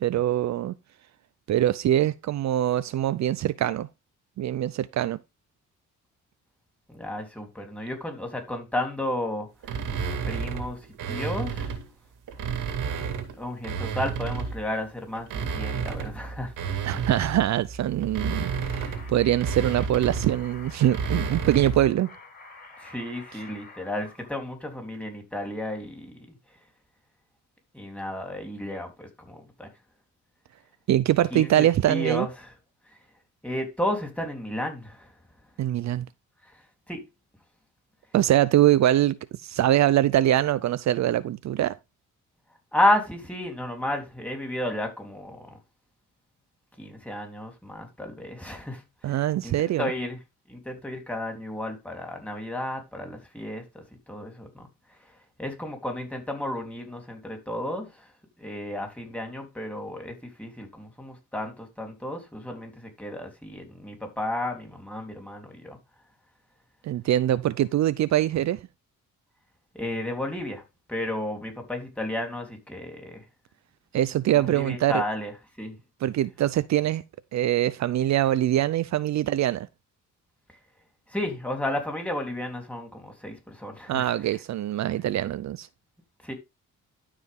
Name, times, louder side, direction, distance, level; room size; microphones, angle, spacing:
voice 1, 0.0-0.7 1.5-3.9 4.4-5.2 16.8-22.1 30.9-32.3 35.6-36.1 38.1-41.7 49.0-49.9 66.8-68.6 73.9-75.0 76.0-77.0 77.3-79.7 83.9-85.7, right 12 dB, 60° right, 0.6 m, -23 dB
voice 2, 6.9-9.5 10.2-11.8 13.4-16.5 18.8-19.1 22.8-26.1 27.7-29.7 31.3-32.5 33.4-35.1 36.9-37.0 42.7-45.6 46.8-50.2 50.5-54.7 55.4-58.1 58.4-65.8 69.7-70.6 70.9-73.2 74.4-75.3 75.6-75.7 81.1-84.1 86.2-86.3, left 1 dB, 5° left, 3.6 m, -32 dB
sound 1, 9.6-11.9 12.3-14.7 15.1-21.9, right 6 dB, 80° right, 2.1 m, -31 dB
sound 2, 18.3-24.3, left 3 dB, 30° left, 5.3 m, -48 dB
12.5 x 5.1 x 3.7 m
cardioid pair, 105°, 31 cm